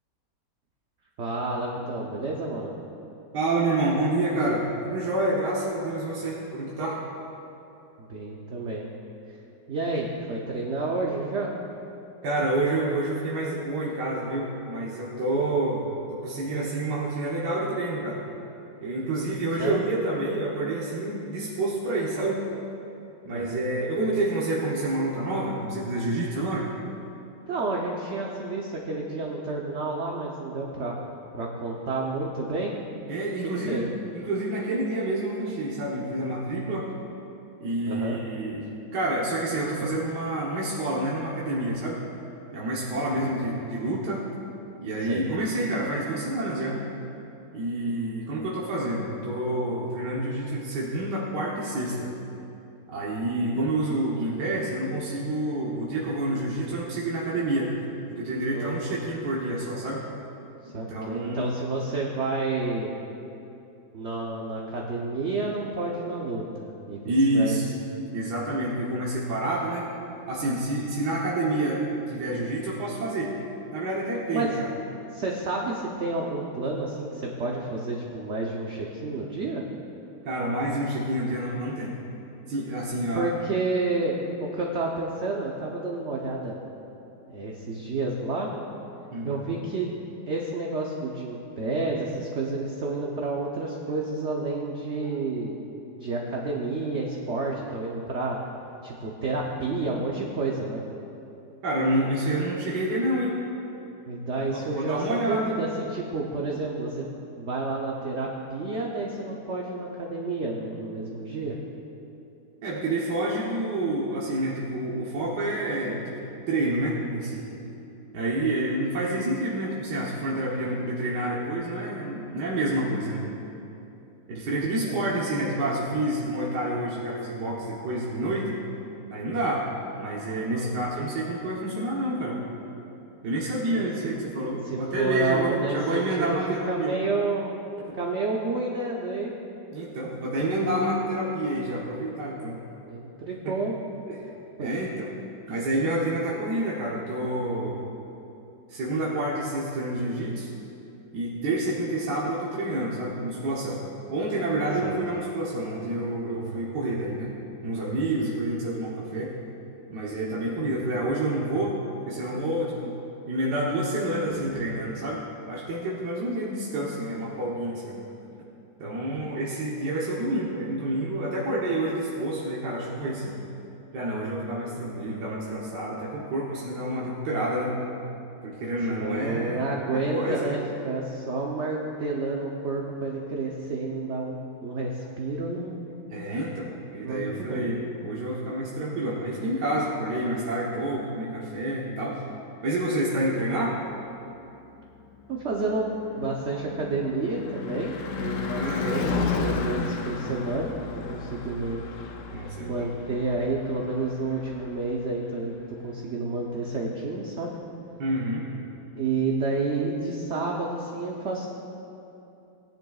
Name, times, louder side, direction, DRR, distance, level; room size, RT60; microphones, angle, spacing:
voice 1, 1.2-2.7 8.0-8.9 9.7-11.5 19.6-19.8 23.3-23.6 27.5-31.0 31.3-32.7 33.4-33.9 37.9-38.2 43.1-43.4 45.0-45.2 58.5-59.0 60.6-62.9 63.9-67.6 74.3-74.6 75.1-79.6 83.1-86.6 87.3-88.5 89.2-89.9 90.3-95.6 96.0-98.4 98.8-100.8 104.1-107.1 107.4-111.6 124.8-125.0 130.5-130.9 133.6-134.1 134.7-136.4 136.7-137.5 137.9-139.4 142.9-143.8 144.6-144.8 154.8-155.0 178.9-185.8 187.0-187.6 195.3-195.9 196.2-197.9 198.2-200.7 201.1-201.8 202.6-205.5 205.8-207.5 208.9-211.5, right 3 dB, 50° right, -1 dB, 0.9 m, -30 dB
voice 2, 3.3-7.0 12.2-18.3 18.8-22.4 23.2-26.7 33.1-33.8 34.1-36.9 37.6-38.6 38.9-42.0 42.5-44.2 44.8-46.8 47.5-52.1 52.9-57.8 58.1-60.0 60.7-61.5 67.0-67.7 68.1-69.9 70.3-73.4 73.7-74.7 80.2-81.9 82.5-83.3 89.1-89.4 95.0-95.1 101.6-103.4 104.3-105.5 112.6-116.2 116.5-117.4 118.1-123.4 124.3-128.6 129.1-129.7 130.0-132.5 133.2-136.9 137.9-138.0 139.7-142.6 143.4-143.5 144.1-144.3 144.6-145.1 145.5-147.8 148.7-150.5 151.1-157.3 157.6-159.3 159.9-161.8 162.1-162.9 163.3-168.0 168.8-173.4 173.9-177.8 178.4-179.8 180.1-180.5 186.1-192.2 192.6-193.8 198.5-199.0 202.3-202.9 208.0-208.4, right 1 dB, 75° right, -5 dB, 1.7 m, -28 dB
Car passing by / Truck / Engine, 195.0-205.2, left 4 dB, 80° left, 1.3 m, -33 dB
17.5 x 10.5 x 2.4 m, 2.8 s
omnidirectional pair, 1.8 m